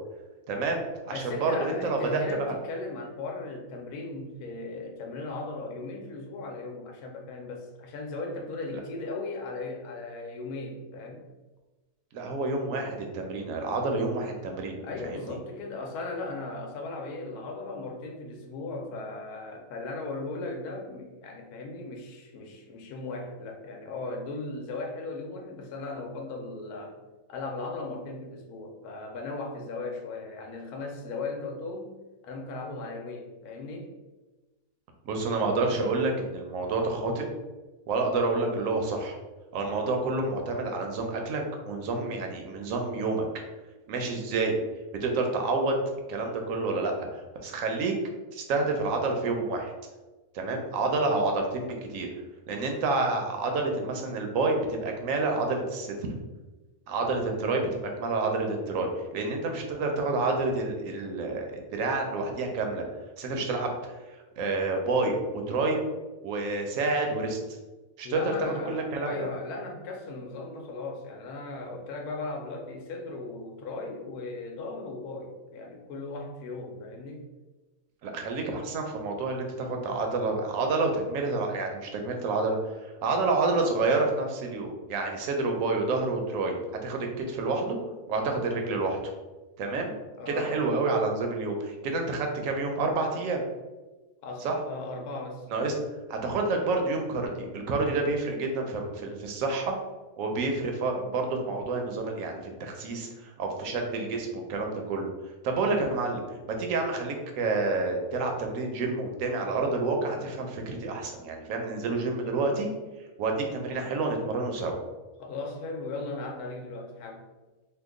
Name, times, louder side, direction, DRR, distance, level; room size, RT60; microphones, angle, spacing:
voice 1, 0.5-0.8 1.1-2.6 12.1-15.4 35.0-37.3 37.9-39.2 39.5-43.3 43.9-44.6 45.0-45.7 46.1-47.9 48.3-49.7 50.3-52.1 52.5-56.0 56.9-58.9 59.1-62.8 63.2-65.8 66.2-67.4 68.0-69.3 78.0-86.5 86.8-87.0 87.3-87.8 88.1-89.0 89.6-89.9 90.3-93.4 94.4-94.5 95.5-95.7 96.1-99.7 100.2-105.1 105.4-106.2 106.5-112.7 113.2-114.7, right 3 dB, 70° right, 2 dB, 0.9 m, -29 dB
voice 2, 1.1-11.3 14.8-27.0 27.3-31.9 32.2-33.9 68.0-77.3 90.2-90.9 94.2-95.5 115.2-117.2, left 3 dB, 75° left, 1 dB, 1.1 m, -37 dB
2.8 x 2.2 x 3.5 m, 1.2 s
omnidirectional pair, 1.6 m